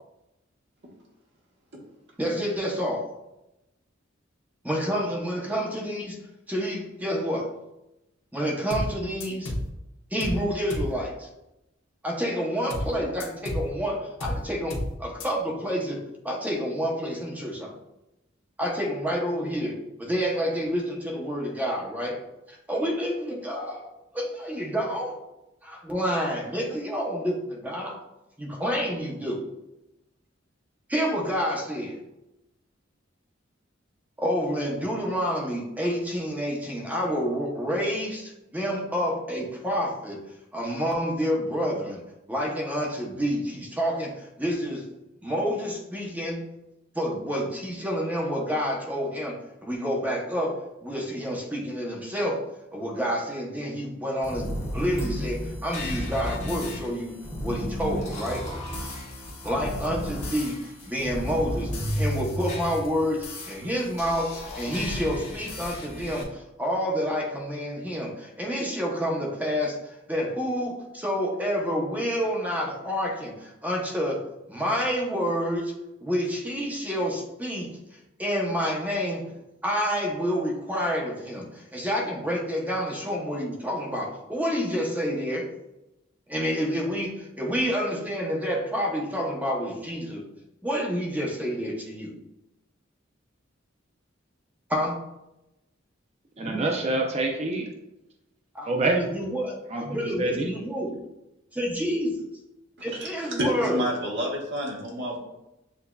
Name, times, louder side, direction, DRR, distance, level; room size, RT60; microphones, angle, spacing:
voice 1, 2.2-3.1 4.6-6.2 6.5-7.5 8.3-9.5 10.1-11.3 12.0-17.7 18.6-22.2 22.7-25.2 25.6-28.0 28.4-29.4 30.9-32.0 34.2-40.2 40.5-42.0 42.3-44.9 45.2-46.4 46.9-52.4 52.7-57.2 57.4-58.4 59.4-60.5 60.9-74.2 74.5-75.7 76.0-77.7 78.2-79.3 79.6-85.5 86.3-90.2 90.6-92.1 94.7-95.0 98.5-100.9 101.5-102.1 102.8-103.8, equal, 10° right, -1 dB, 0.8 m, -28 dB
sound 1, 8.7-8.9 9.2-9.7 10.2-10.4 10.7-10.9 12.7-12.9 13.2-13.7 14.2-14.4 14.7-14.9 15.2-15.3, left 1 dB, 85° left, 1.2 m, -30 dB
sound 2, 54.2-66.2, left 1 dB, 35° left, 1.5 m, -33 dB
voice 2, 96.4-97.7 98.6-99.0 99.7-100.5, right 2 dB, 35° right, 1 dB, 0.5 m, -26 dB
voice 3, 103.4-105.2, equal, 60° right, -3 dB, 1.3 m, -28 dB
7.9 x 2.7 x 2.3 m, 0.91 s
head